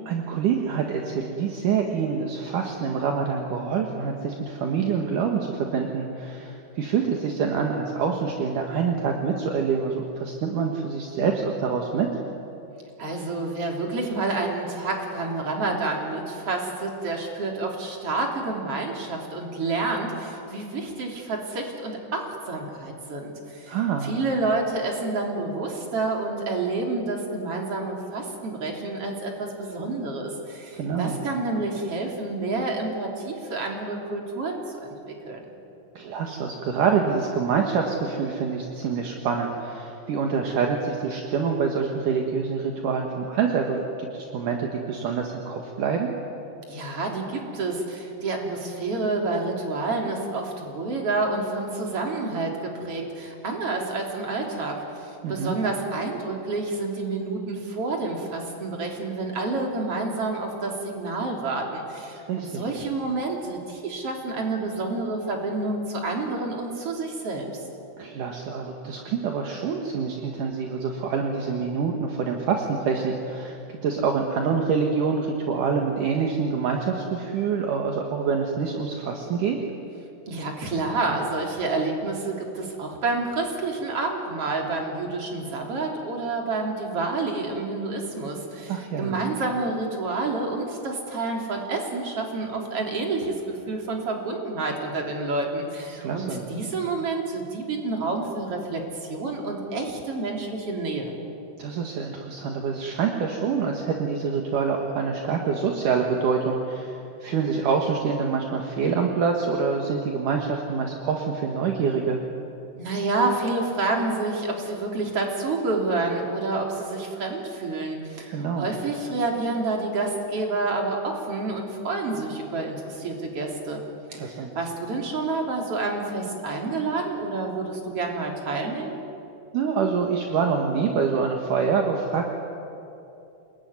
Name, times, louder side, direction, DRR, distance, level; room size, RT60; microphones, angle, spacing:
voice 1, 0.0-12.1 23.7-24.2 30.8-31.2 36.0-46.1 55.2-55.6 62.3-62.6 68.0-79.6 88.7-89.2 96.0-96.4 101.6-112.2 118.3-118.7 124.2-124.5 129.5-132.3, right 6 dB, 60° right, 1 dB, 2.4 m, -26 dB
voice 2, 13.0-23.8 24.0-35.0 35.2-35.4 46.7-67.5 80.3-101.1 112.8-123.8 124.1-129.0, right 3 dB, 35° right, 1 dB, 3.7 m, -29 dB
28.0 x 21.0 x 9.7 m, 2.8 s
omnidirectional pair, 5.6 m